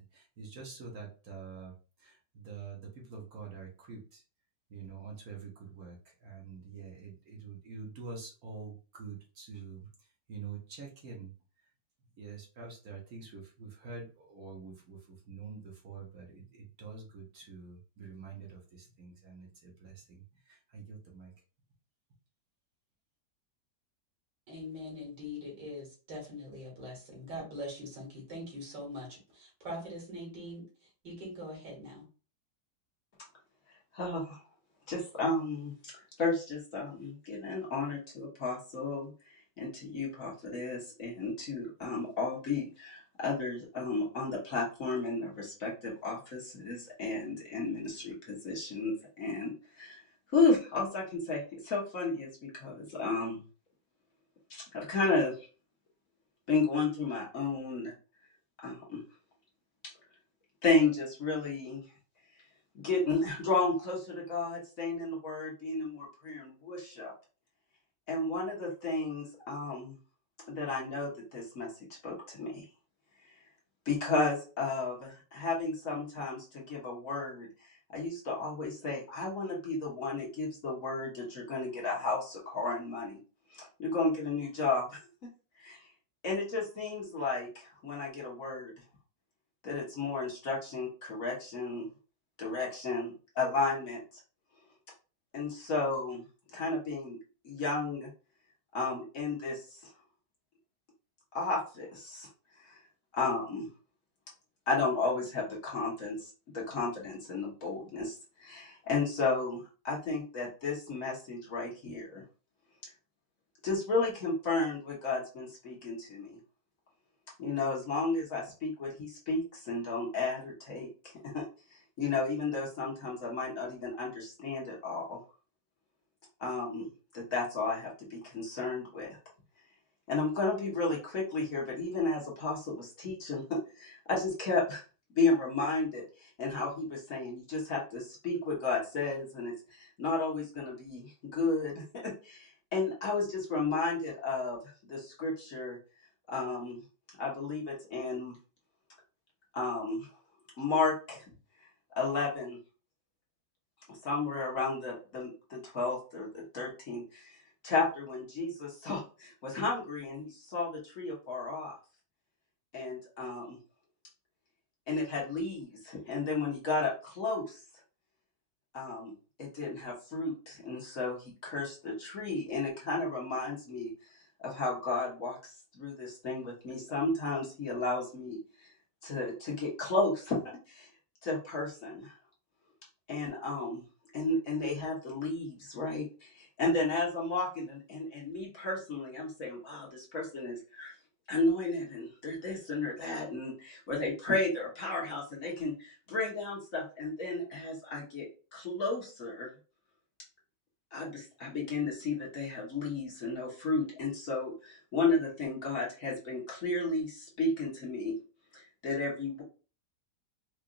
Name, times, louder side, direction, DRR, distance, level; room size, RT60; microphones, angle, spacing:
voice 1, 0.0-4.2 4.7-11.3 12.2-21.3, right 5 dB, 60° right, -1 dB, 1.4 m, -46 dB
voice 2, 24.5-32.1, left 1 dB, 75° right, -3 dB, 2.6 m, -43 dB
voice 3, 33.9-34.4 34.9-35.7 36.2-39.1 39.6-50.0 50.3-53.4 54.5-55.4 56.5-57.9 58.6-59.0 60.6-61.8 62.7-67.1 68.1-70.0 70.5-71.7 72.0-72.6 73.8-77.5 77.9-83.2 83.5-84.9 85.6-85.8 86.2-88.7 89.6-91.9 92.4-94.0 95.3-96.2 96.5-97.2 97.4-98.1 98.7-99.6 101.3-102.3 102.7-102.8 103.1-103.7 104.7-112.2 113.6-116.4 117.4-120.9 121.3-121.5 122.0-125.2 126.4-126.9 127.1-129.1 130.1-134.8 135.1-144.6 144.8-145.8 146.3-146.8 147.2-148.4 149.5-150.1 150.6-151.2 152.0-152.6 153.9-157.3 157.6-161.7 162.7-163.6 164.9-167.6 168.7-169.1 169.4-173.9 174.4-178.7 179.0-180.9 181.2-182.1 183.1-183.8 184.1-190.9 191.3-198.2 198.5-199.5 200.9-208.1 208.5-209.4, left 3 dB, 55° left, -4 dB, 1.6 m, -33 dB
4.9 x 2.5 x 2.5 m, 0.34 s
omnidirectional pair, 1.9 m